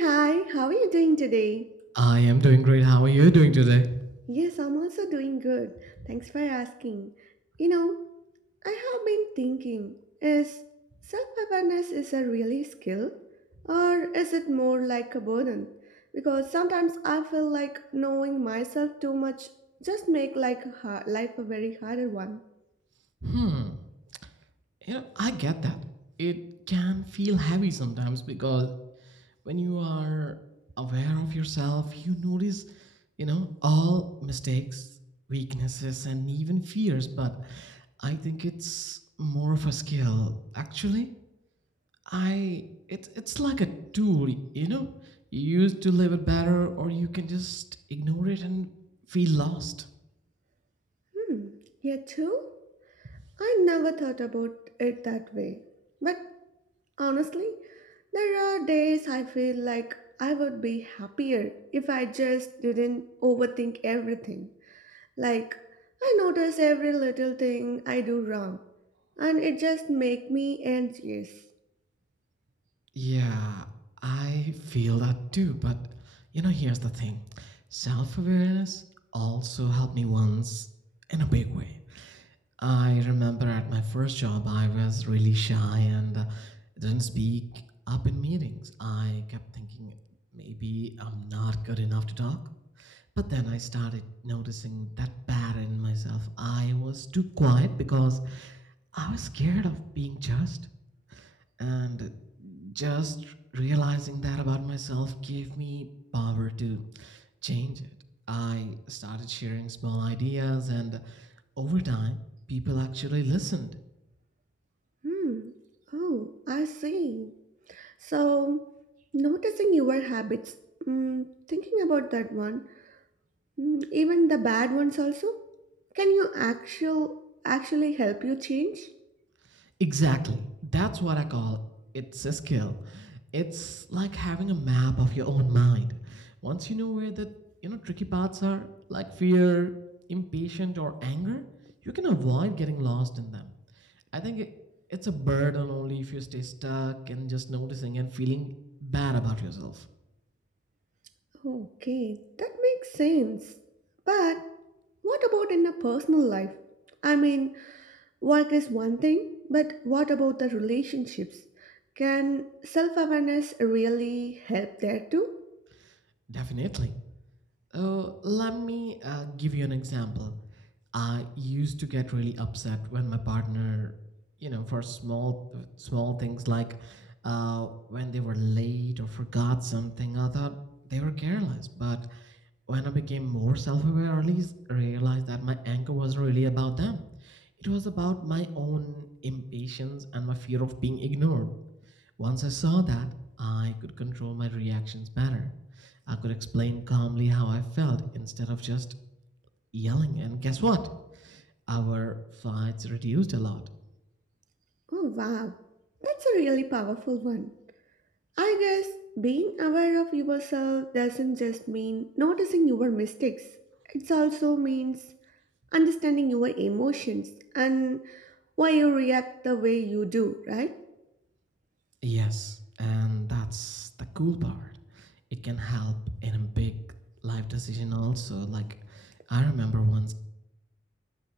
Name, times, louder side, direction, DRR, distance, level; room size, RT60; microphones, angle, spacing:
voice 1, 0.0-1.7 4.3-7.1 7.6-8.0 8.6-9.9 10.2-10.6 11.1-13.1 13.7-15.7 16.1-19.5 19.8-22.4 51.1-51.5 51.8-52.5 53.4-55.6 56.0-56.2 57.0-57.5 58.1-59.9 60.2-65.5 66.0-68.6 69.2-71.3 115.0-115.5 115.9-117.3 117.7-118.6 119.1-120.5 120.9-122.7 123.6-125.4 125.9-127.2 127.4-128.9 151.4-153.5 154.1-154.4 155.0-156.5 157.0-161.3 161.6-165.3 204.9-205.5 206.0-207.5 208.4-213.5 213.9-215.0 215.7-217.3 217.5-218.2 218.6-220.7, right 3 dB, 40° right, 12 dB, 0.5 m, -27 dB
voice 2, 1.9-3.9 23.2-23.9 24.9-25.8 26.2-26.4 26.7-28.7 29.4-30.3 30.8-32.6 33.2-34.9 35.3-41.1 42.1-42.6 42.9-43.7 43.9-44.9 45.3-47.6 47.9-48.7 49.1-49.7 73.0-73.6 74.0-75.7 76.3-78.8 79.1-80.7 81.1-82.2 82.6-87.4 87.9-89.9 90.3-92.4 92.8-98.6 98.9-100.6 101.6-102.1 102.4-105.9 106.1-107.8 108.3-111.2 111.6-112.2 112.5-113.7 129.8-131.6 131.9-137.3 137.6-139.7 140.1-141.4 141.9-143.5 144.1-144.5 144.9-148.5 148.8-149.8 166.3-166.9 167.7-170.3 170.9-173.9 174.4-180.5 180.9-182.0 182.7-187.0 187.3-191.5 192.2-193.1 193.4-195.5 196.1-198.8 199.7-200.8 201.2-201.4 201.7-202.1 202.4-203.6 222.0-223.9 224.1-224.6 225.4-225.9 226.2-226.7 227.2-228.7 228.9-230.1, right 2 dB, 75° right, 12 dB, 1.2 m, -28 dB
12.0 x 11.5 x 8.6 m, 0.92 s
head